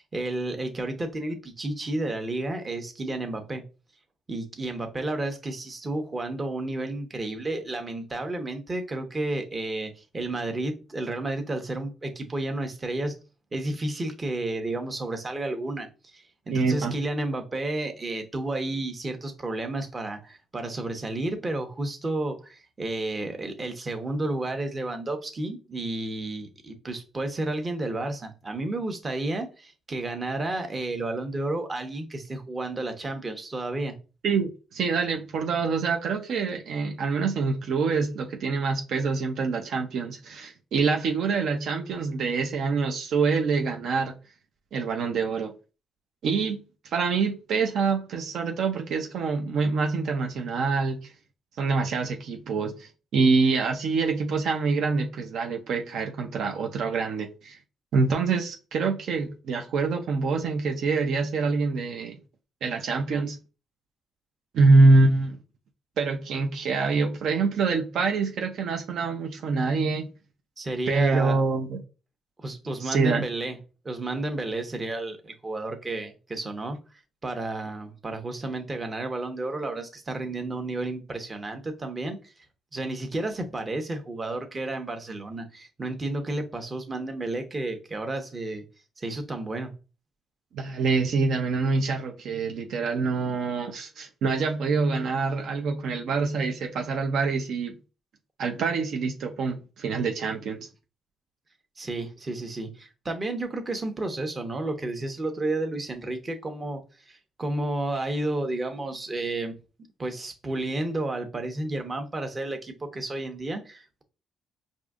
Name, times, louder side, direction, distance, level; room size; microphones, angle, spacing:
voice 1, 0.0-3.6 4.3-13.1 13.5-33.9 70.6-71.4 72.4-73.6 73.8-76.8 77.2-82.3 82.7-88.6 89.0-89.7 101.8-109.5 110.0-114.0, right 2 dB, 30° right, 0.9 m, -31 dB
voice 2, 16.5-16.9 34.2-44.2 44.7-45.5 46.2-51.1 51.6-57.6 57.9-62.2 62.6-63.4 64.5-65.4 66.0-70.1 70.9-71.8 72.8-73.2 90.5-97.7 98.4-100.7, right 4 dB, 70° right, 0.6 m, -25 dB
4.8 x 2.7 x 2.4 m
cardioid pair, 90°, 0 cm